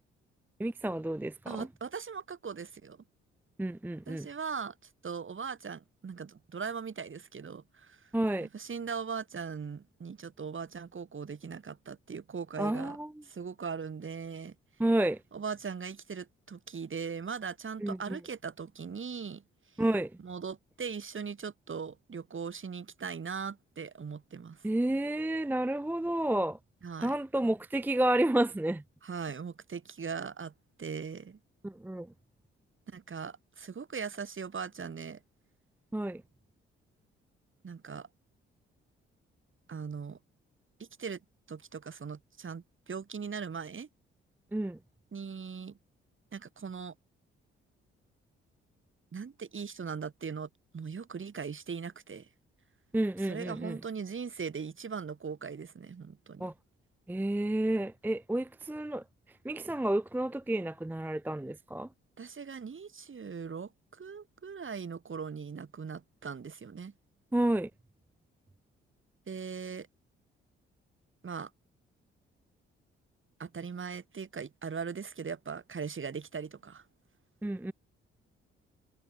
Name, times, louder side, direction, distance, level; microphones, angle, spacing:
voice 1, 0.6-1.7 3.6-4.3 8.1-8.5 12.6-13.1 14.8-15.2 17.8-18.2 19.8-20.1 24.6-26.6 27.0-28.8 31.6-32.1 35.9-36.2 44.5-44.8 52.9-53.8 56.4-56.5 57.1-59.0 59.4-61.9 67.3-67.7 77.4-77.7, right 1 dB, 5° right, 0.6 m, -30 dB
voice 2, 1.5-3.0 4.1-4.7 5.0-8.1 8.4-13.0 13.2-14.6 15.3-19.4 20.2-24.7 26.8-27.1 29.0-30.5 30.8-31.4 32.9-35.2 37.6-38.1 39.7-40.2 40.8-41.2 41.5-43.9 45.1-45.8 46.3-46.9 49.1-52.3 53.2-56.5 62.2-66.9 69.3-69.9 71.2-71.5 73.4-76.8, right 6 dB, 40° right, 3.2 m, -40 dB
hypercardioid pair, 40°, 31 cm